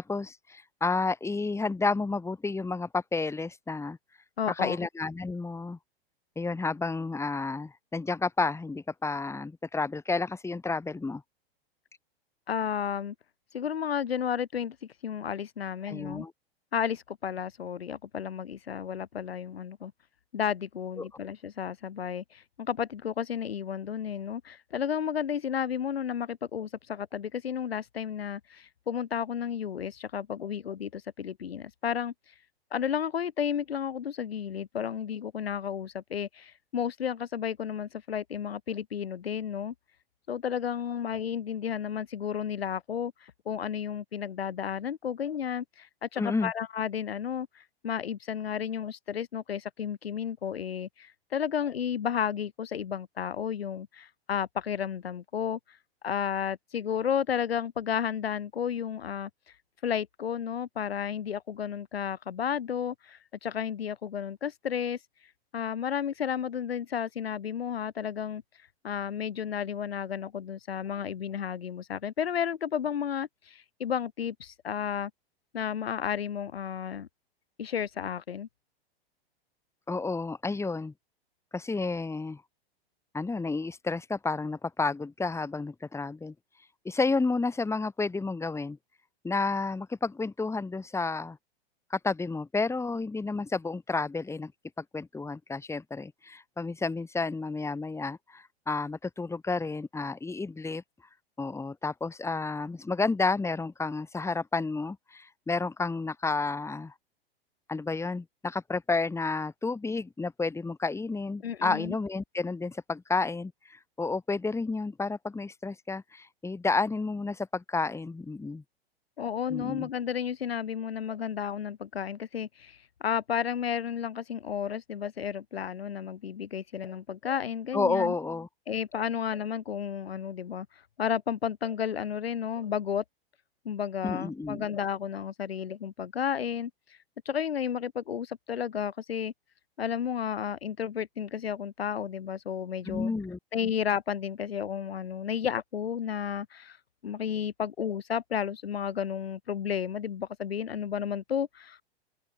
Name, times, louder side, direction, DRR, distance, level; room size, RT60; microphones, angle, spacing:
voice 1, 0.0-4.0 4.5-5.8 6.4-11.2 15.9-16.3 21.0-21.1 46.2-46.5 79.9-80.9 81.5-82.4 83.1-86.3 86.8-88.8 89.2-91.4 91.9-94.5 94.8-100.8 101.4-106.9 107.7-118.6 119.5-119.9 127.7-128.5 134.0-134.6 142.8-143.4, left 3 dB, 10° left, 3.0 m, -31 dB
voice 2, 4.4-4.8 12.5-13.1 13.5-14.8 15.0-16.2 16.7-19.9 20.3-32.1 32.7-39.7 40.3-55.8 56.0-59.3 59.8-65.0 65.5-68.4 68.8-75.1 75.5-77.1 77.6-78.5 111.4-112.0 119.2-128.1 128.7-130.7 131.0-133.0 133.6-136.7 137.2-139.3 139.8-143.1 143.5-146.8 147.0-151.8, left 8 dB, 75° left, 3.3 m, -32 dB
open air
hypercardioid pair, 105°, 30 cm